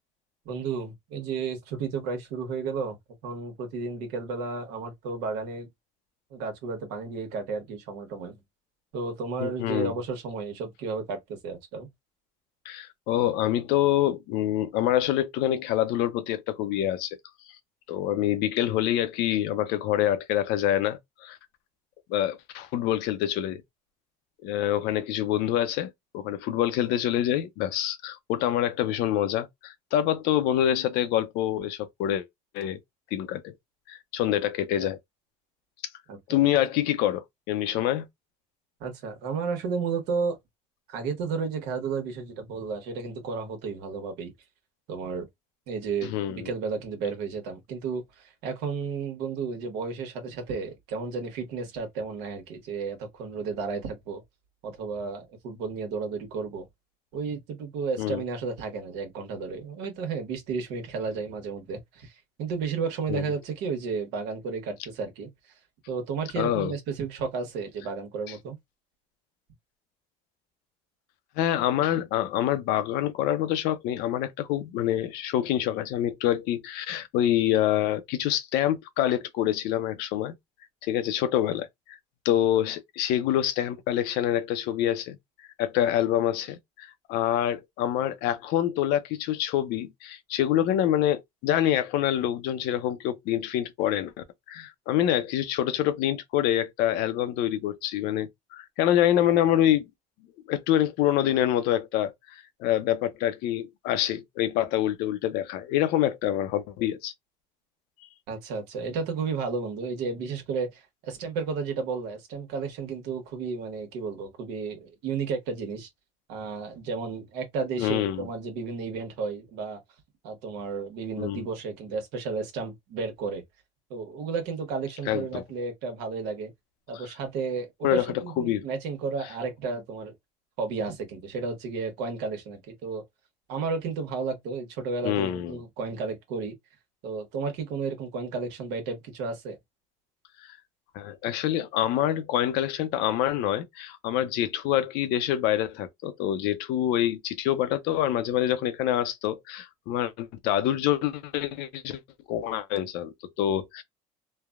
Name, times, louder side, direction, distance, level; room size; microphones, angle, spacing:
voice 1, 0.4-3.0 3.2-5.7 6.3-8.4 8.9-11.9 34.8-34.9 36.1-36.4 38.8-40.4 40.9-44.3 44.9-45.3 45.7-54.2 54.6-56.7 57.1-62.1 62.4-65.3 65.9-68.6 108.3-115.9 116.3-119.8 120.2-123.4 123.9-126.5 126.9-130.1 130.6-133.0 133.5-136.6 137.0-139.6, right 5 dB, 85° right, 1.1 m, -32 dB
voice 2, 9.4-9.9 12.7-17.2 17.9-21.4 22.1-23.6 24.4-32.2 32.5-32.8 33.1-33.5 33.9-35.0 36.3-38.0 46.0-46.5 58.0-58.2 63.1-63.3 66.4-66.7 71.4-80.3 80.8-82.0 82.2-85.2 85.6-94.1 94.5-99.8 100.5-107.1 117.8-118.3 121.2-121.5 125.1-125.4 127.8-128.6 135.0-135.6 140.5-140.6 140.9-152.0 152.3-153.8, left 12 dB, 80° left, 0.6 m, -26 dB
3.3 x 2.1 x 2.4 m
cardioid pair, 120°, 17 cm